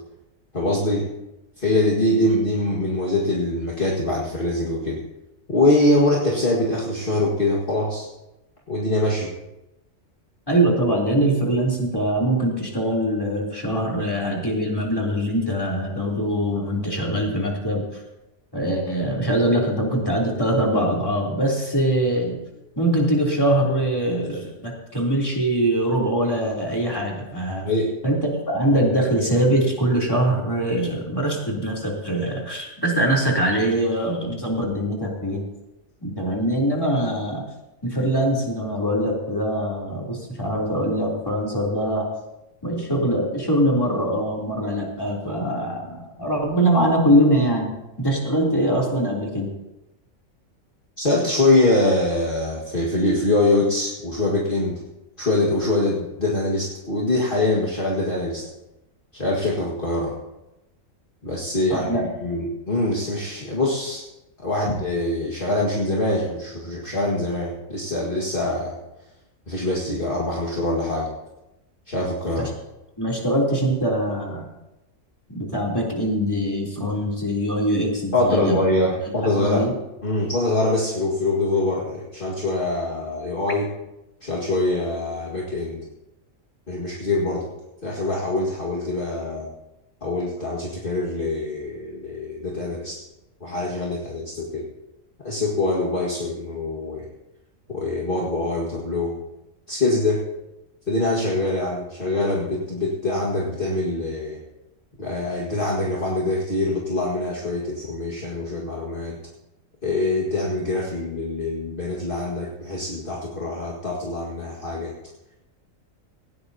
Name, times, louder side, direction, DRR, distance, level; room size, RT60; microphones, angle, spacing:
voice 1, 0.5-1.1 1.6-5.0 5.5-8.1 8.7-9.3 27.6-27.9 51.0-54.8 55.2-58.4 59.1-60.2 61.2-64.0 64.4-68.8 69.5-71.1 71.9-72.5 78.1-79.7 80.0-83.6 84.2-85.8 86.7-87.5 87.8-89.5 90.0-93.0 93.4-94.7 95.2-97.1 97.7-99.1 99.7-100.3 100.9-104.4 105.0-109.2 109.8-114.9, left 2 dB, 40° left, -4 dB, 2.1 m, -24 dB
voice 2, 10.5-18.0 18.5-22.4 22.8-27.7 28.0-28.2 28.5-35.4 36.0-37.4 37.8-42.1 42.6-47.7 48.0-49.5 61.7-62.1 72.4-72.5 73.0-74.5 75.3-78.6 79.2-79.7, right 1 dB, 15° left, -3 dB, 3.5 m, -23 dB
18.5 x 16.5 x 2.9 m, 0.94 s
omnidirectional pair, 1.4 m